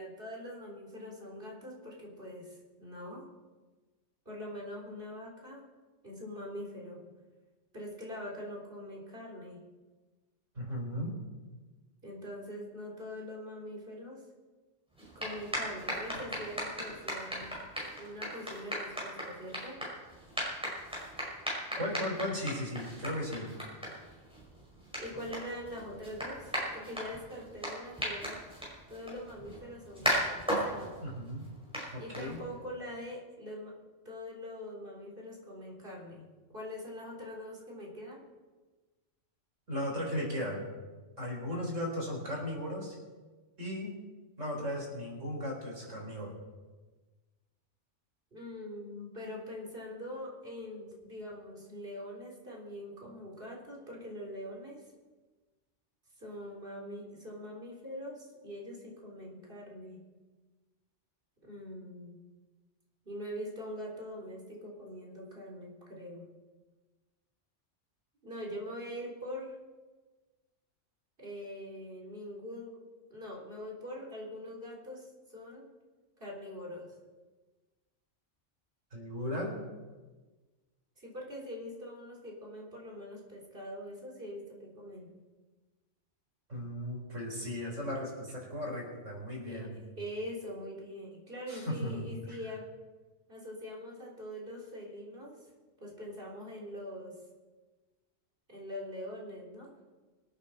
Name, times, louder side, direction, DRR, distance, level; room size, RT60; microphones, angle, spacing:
voice 1, 0.0-3.2 4.3-5.6 6.0-7.0 7.7-9.6 12.0-14.2 15.1-17.5 18.0-19.8 25.0-28.4 28.9-31.0 32.0-33.7 34.0-36.3 36.5-38.2 48.3-54.8 56.2-60.0 61.4-62.2 63.0-66.2 68.2-69.6 71.2-72.7 73.1-75.6 76.2-76.9 81.0-85.1 89.5-89.7 90.0-92.7 93.3-95.4 95.8-97.2 98.5-99.7, equal, 45° right, -2 dB, 4.0 m, -43 dB
voice 2, 10.5-11.2 21.8-23.5 31.0-31.4 31.9-32.4 39.7-40.6 41.2-43.0 43.6-43.9 44.4-46.4 78.9-79.6 86.5-89.8 91.5-92.4, equal, 85° right, -1 dB, 4.9 m, -36 dB
sound 1, 14.9-32.7, equal, 5° right, 5.4 m, -38 dB
25.0 x 8.9 x 4.4 m, 1.3 s
omnidirectional pair, 1.3 m